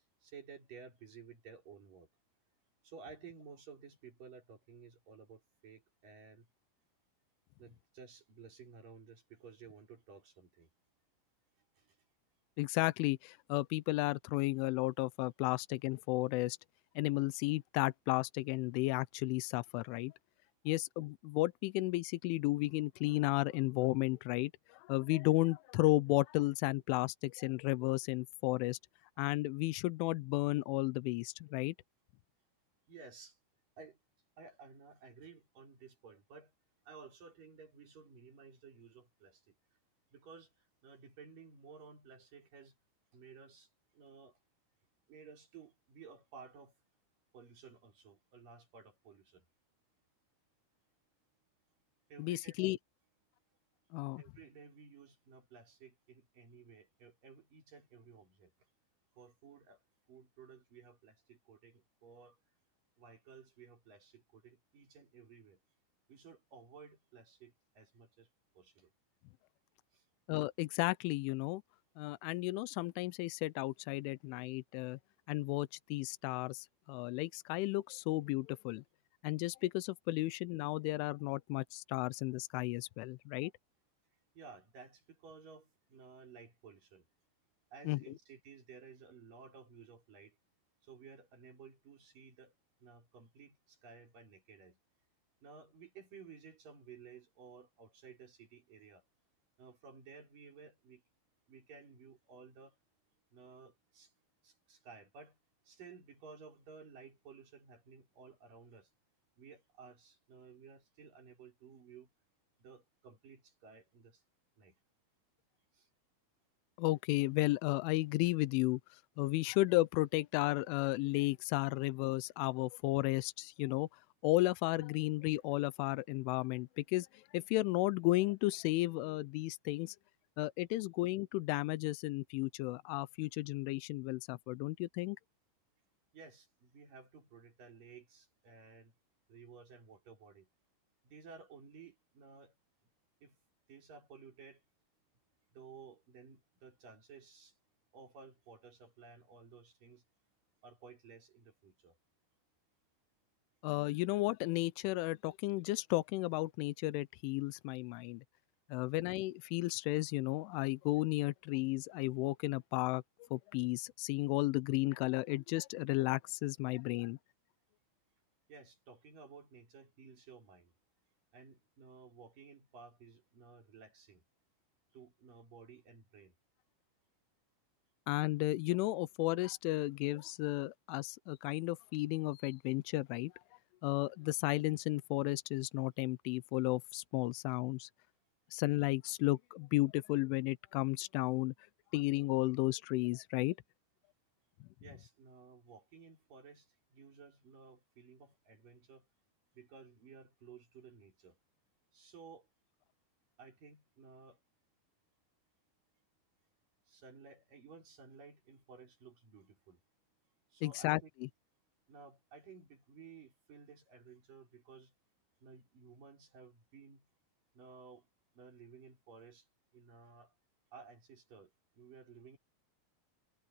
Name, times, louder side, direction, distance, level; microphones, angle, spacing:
voice 1, 0.2-2.1 2.8-6.5 7.6-10.7 11.8-12.0 32.9-33.4 33.8-34.0 34.4-36.5 36.9-39.4 40.1-40.5 40.8-42.7 43.1-43.7 43.9-44.4 45.1-46.7 47.3-49.4 52.1-52.7 54.2-58.5 59.2-59.8 60.1-62.4 63.0-65.6 66.1-68.3 68.5-68.9 69.9-70.0 84.3-87.0 87.7-90.4 90.8-92.5 92.8-94.8 95.4-99.0 99.6-101.0 101.5-102.7 103.3-104.1 104.4-105.4 105.7-108.9 109.4-112.1 112.6-114.2 114.6-114.7 115.7-115.9 136.1-138.9 139.3-140.5 141.0-142.5 143.2-143.3 143.7-144.6 145.5-147.5 147.9-150.0 150.6-152.0 168.5-170.7 171.3-174.2 174.9-176.3 194.8-199.0 199.5-201.4 201.9-202.5 203.4-204.4 206.9-209.8 210.5-211.1 211.9-214.9 215.4-217.1 217.5-218.1 218.3-219.4 219.7-220.3 220.7-221.5 221.7-222.4, right 5 dB, 45° right, 6.7 m, -56 dB
voice 2, 12.6-16.6 17.0-20.1 20.7-28.8 29.2-31.8 52.2-52.8 53.9-54.2 70.3-71.6 72.0-75.0 75.3-78.8 79.2-83.5 87.8-88.2 116.8-130.0 130.4-135.2 153.6-158.2 158.7-163.0 163.3-167.2 178.1-183.3 183.8-187.9 188.5-191.5 191.9-193.6 210.6-211.3, left 20 dB, 85° left, 3.2 m, -33 dB
omnidirectional pair, 5.6 m